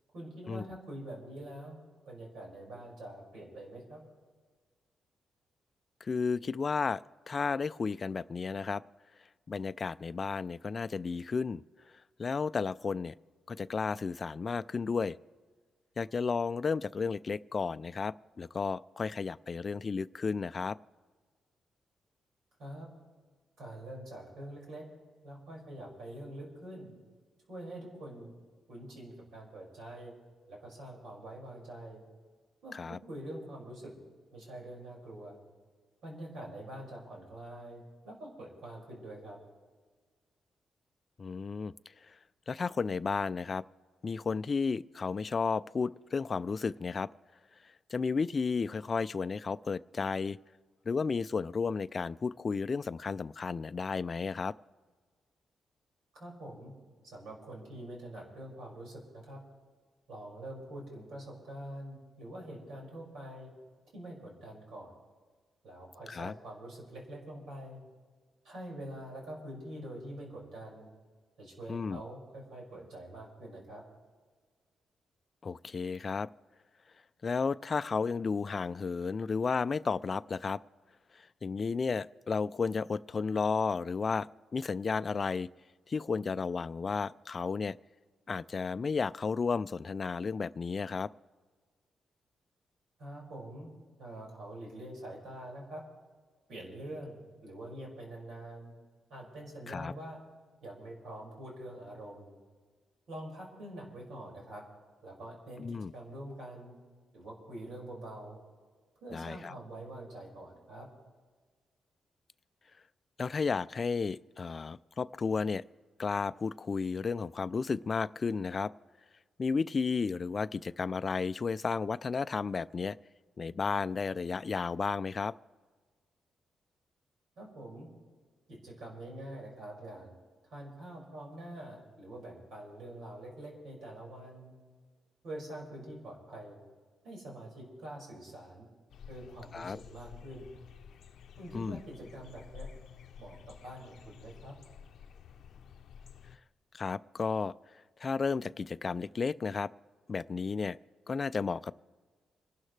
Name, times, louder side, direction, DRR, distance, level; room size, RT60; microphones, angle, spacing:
voice 1, 0.1-1.8 2.1-4.0 22.6-22.9 23.6-24.8 25.2-26.9 27.5-28.3 28.7-30.1 30.5-32.0 32.6-33.9 34.3-35.4 36.0-39.4 56.1-56.7 57.0-59.4 60.1-63.5 63.9-64.9 65.6-67.8 68.4-70.9 71.4-73.8 93.0-93.7 94.0-95.8 96.5-98.7 99.1-100.2 100.6-102.3 103.1-104.6 105.0-106.7 107.1-108.4 109.0-110.9 127.4-127.9 128.5-130.1 130.5-134.5 135.2-136.6 137.0-138.7 139.1-140.5 141.4-142.7 143.2-144.5, right 1 dB, 85° right, -2 dB, 5.6 m, -45 dB
voice 2, 6.0-7.0 7.3-8.8 9.5-11.6 12.2-13.1 13.5-15.2 16.0-20.8 32.7-33.0 41.2-41.7 42.1-42.2 42.5-43.6 44.0-47.1 47.9-50.4 50.9-54.5 66.1-66.3 71.7-72.0 75.4-76.3 77.2-80.6 81.1-85.5 85.9-87.8 88.3-91.1 99.7-99.9 105.6-105.9 109.1-109.5 113.2-115.6 116.0-118.7 119.4-123.0 123.4-125.3 139.5-139.8 141.5-141.8 146.7-147.5 148.0-149.7 150.1-150.8 151.1-151.7, left 5 dB, 40° left, 16 dB, 0.3 m, -33 dB
sound 1, 138.9-146.4, left 7 dB, 80° left, 0.6 m, -51 dB
26.5 x 12.0 x 3.3 m, 1.5 s
cardioid pair, 115°, 0 cm